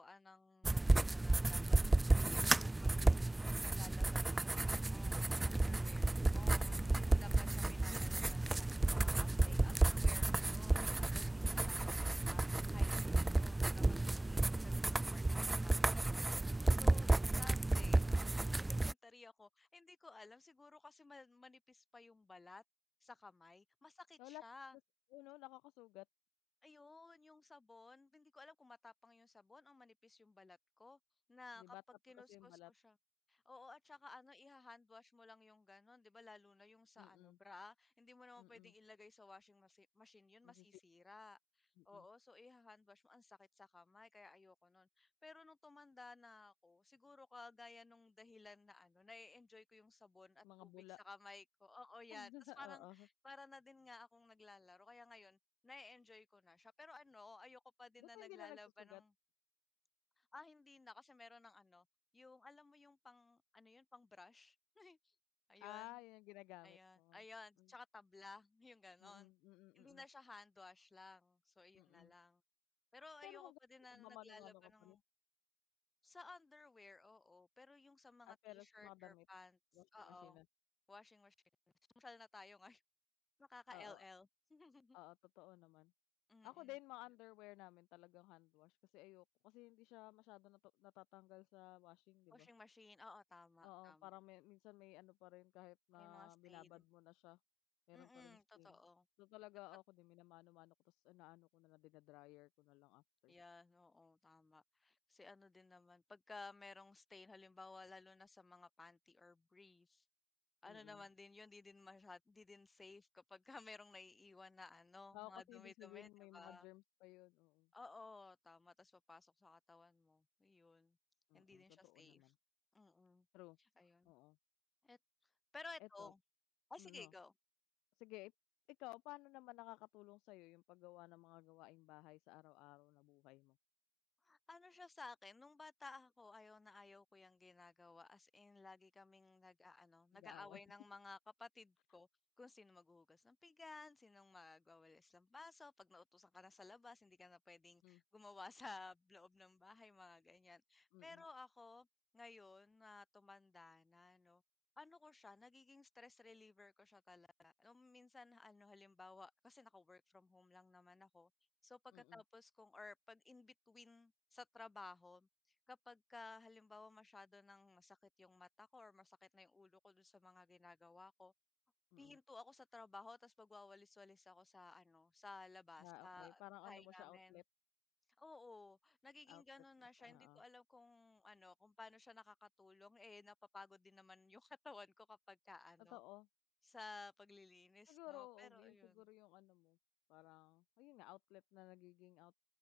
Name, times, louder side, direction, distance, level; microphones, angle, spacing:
voice 1, 0.0-6.6 6.9-16.3 16.7-22.6 23.0-24.7 26.6-31.0 31.3-31.8 32.1-32.9 33.3-50.7 51.0-52.3 52.6-52.8 53.2-55.4 55.6-59.1 60.2-61.8 62.1-65.1 65.5-65.9 66.6-69.3 69.7-72.4 72.9-75.0 76.0-79.5 79.9-80.4 80.9-81.3 82.0-82.8 83.4-85.0 86.3-86.5 92.3-94.1 95.9-96.8 97.9-99.0 103.3-110.0 110.6-116.7 117.7-121.0 121.3-122.2 122.7-123.2 123.8-124.1 124.9-125.0 125.5-126.2 126.7-127.3 134.2-142.1 142.4-151.9 152.1-154.4 154.8-161.3 161.6-165.3 165.7-171.3 172.0-177.4 178.2-186.0 186.6-188.9, left 3 dB, 15° left, 1.0 m, -58 dB
sound 1, 0.6-18.9, right 2 dB, 10° right, 0.3 m, -33 dB
voice 2, 6.6-7.3 9.4-9.8 11.3-11.6 14.1-14.4 24.2-24.4 25.1-26.1 31.6-31.8 32.3-32.7 37.0-37.4 38.4-38.7 40.4-40.7 41.8-42.1 50.4-51.0 52.1-53.1 58.0-59.0 65.6-67.2 67.6-67.7 69.0-70.0 71.7-72.1 73.2-73.6 73.9-75.0 78.3-79.3 79.7-80.5 83.7-84.0 84.9-85.9 86.4-92.5 93.6-97.4 97.9-98.8 99.2-100.7 101.0-103.3 110.7-111.1 115.1-117.7 121.3-122.4 123.3-123.6 124.0-124.4 125.8-126.1 126.8-127.1 128.0-128.3 128.8-133.6 140.1-140.6 147.8-148.0 150.9-151.2 161.9-162.2 171.9-172.2 175.8-177.4 179.3-179.4 180.0-180.4 185.8-186.3 187.9-189.8 190.1-192.3, left 21 dB, 60° left, 1.5 m, -57 dB
supercardioid pair, 110°, 0 cm